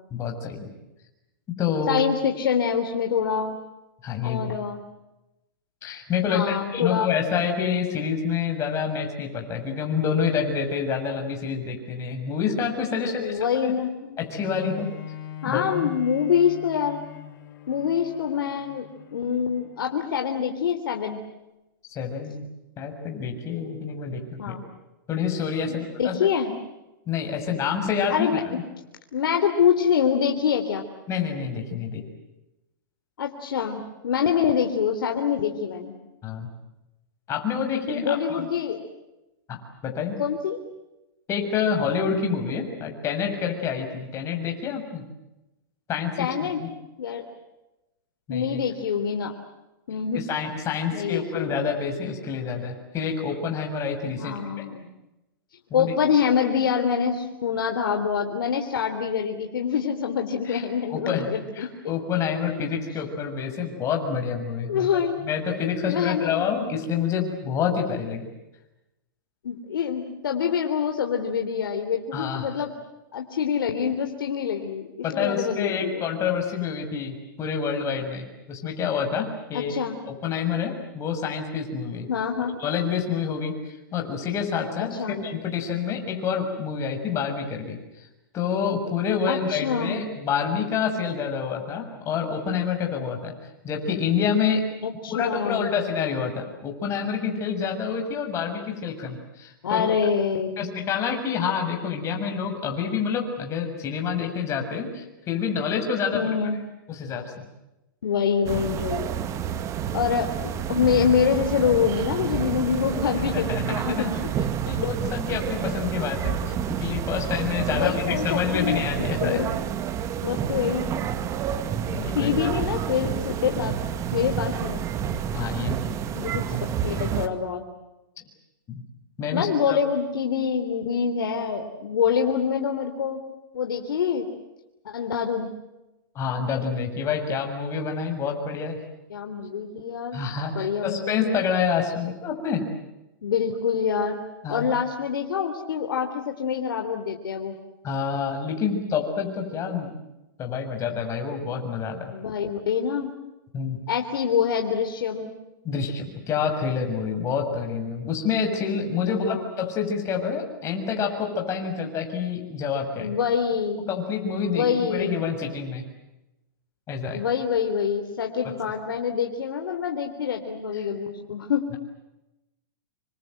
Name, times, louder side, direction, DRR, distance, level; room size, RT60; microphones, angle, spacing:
voice 1, 0.1-0.7 1.6-2.0 4.0-4.6 5.8-13.7 14.2-14.9 15.4-15.9 21.9-22.4 22.8-24.6 25.1-26.2 27.1-28.6 31.1-32.0 36.2-36.5 37.3-38.4 39.5-39.6 39.8-40.2 41.3-45.0 45.9-46.7 48.3-48.6 50.1-54.6 55.7-56.0 60.4-60.6 60.9-68.3 72.1-72.5 75.0-79.8 80.1-82.1 82.6-83.5 83.9-87.8 88.3-93.3 93.6-94.6 95.1-99.8 100.6-106.2 106.9-107.4 113.3-114.1 114.6-119.4 121.9-122.3 125.3-125.9 128.7-128.8 129.2-129.8 136.2-138.8 140.1-142.7 144.4-144.7 147.8-149.9 150.4-152.1 153.5-153.8 155.7-163.2 163.9-165.8 166.9-167.2 168.4-168.5 170.7-170.9, left 6 dB, 25° left, 3 dB, 6.9 m, -28 dB
voice 2, 1.9-3.6 4.2-4.8 6.3-7.1 13.1-14.2 15.4-17.0 17.7-21.2 24.4-24.6 25.7-26.5 28.1-28.6 29.1-30.8 33.2-35.9 37.9-38.8 40.2-40.6 46.2-46.6 47.0-47.3 48.3-49.3 49.9-50.2 50.9-51.5 54.2-54.9 55.7-61.7 64.7-65.2 65.8-66.5 69.4-72.7 73.1-76.0 79.5-80.0 82.1-82.5 84.8-85.2 89.3-90.0 94.8-95.8 99.6-100.7 106.1-106.6 108.0-109.2 109.9-114.2 117.7-118.8 119.2-119.4 120.2-120.9 122.1-123.1 123.4-123.8 124.1-124.8 126.1-126.6 126.8-127.6 129.3-133.2 133.5-134.3 134.8-135.5 139.1-140.2 140.5-141.4 143.2-144.2 144.5-147.5 152.1-153.1 153.9-155.3 159.1-159.5 163.0-163.8 164.5-165.1 167.1-171.6, left 7 dB, 80° left, 4 dB, 3.4 m, -25 dB
Bowed string instrument, 14.3-19.9 20.6-20.7, left 12 dB, 60° left, 4.9 m, -41 dB
sound 1, 108.5-127.3, right 9 dB, 25° right, 2.1 m, -29 dB
27.5 x 26.0 x 7.9 m, 0.96 s
hypercardioid pair, 140°, 11 cm